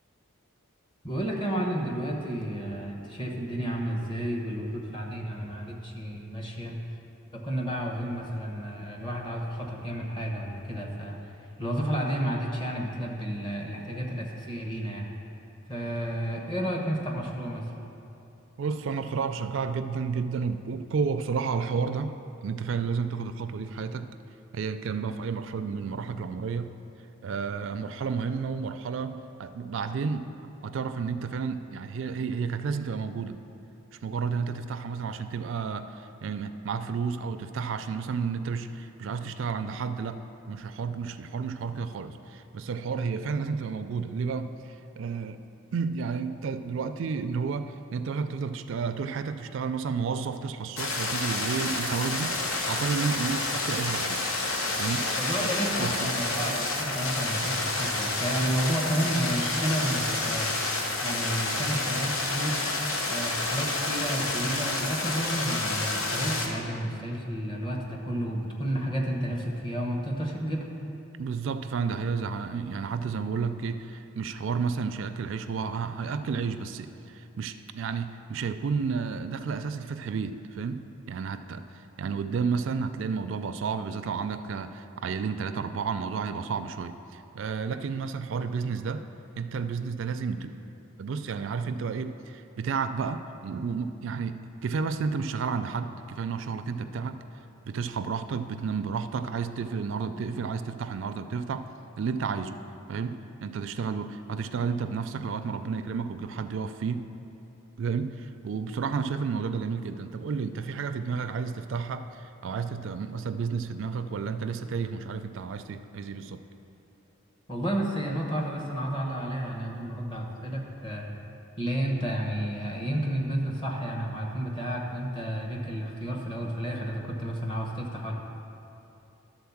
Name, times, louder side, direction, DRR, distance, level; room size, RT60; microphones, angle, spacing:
voice 1, 1.0-6.8 7.3-11.2 11.6-15.2 15.7-17.7 55.2-60.6 61.0-62.6 63.1-70.7 117.5-121.2 121.6-128.1, right 1 dB, 25° left, -1 dB, 1.0 m, -31 dB
voice 2, 18.6-24.2 24.5-26.7 27.2-30.3 30.6-33.4 34.0-45.4 45.7-54.2 54.8-55.1 55.4-55.5 55.8-56.1 71.2-89.0 89.4-90.6 91.0-97.2 97.7-101.7 102.0-102.6 102.9-107.1 107.8-116.4, right 5 dB, 65° right, 10 dB, 0.3 m, -31 dB
sound 1, 50.8-66.5, left 2 dB, 85° left, 1.1 m, -29 dB
11.5 x 4.0 x 7.1 m, 2.9 s
head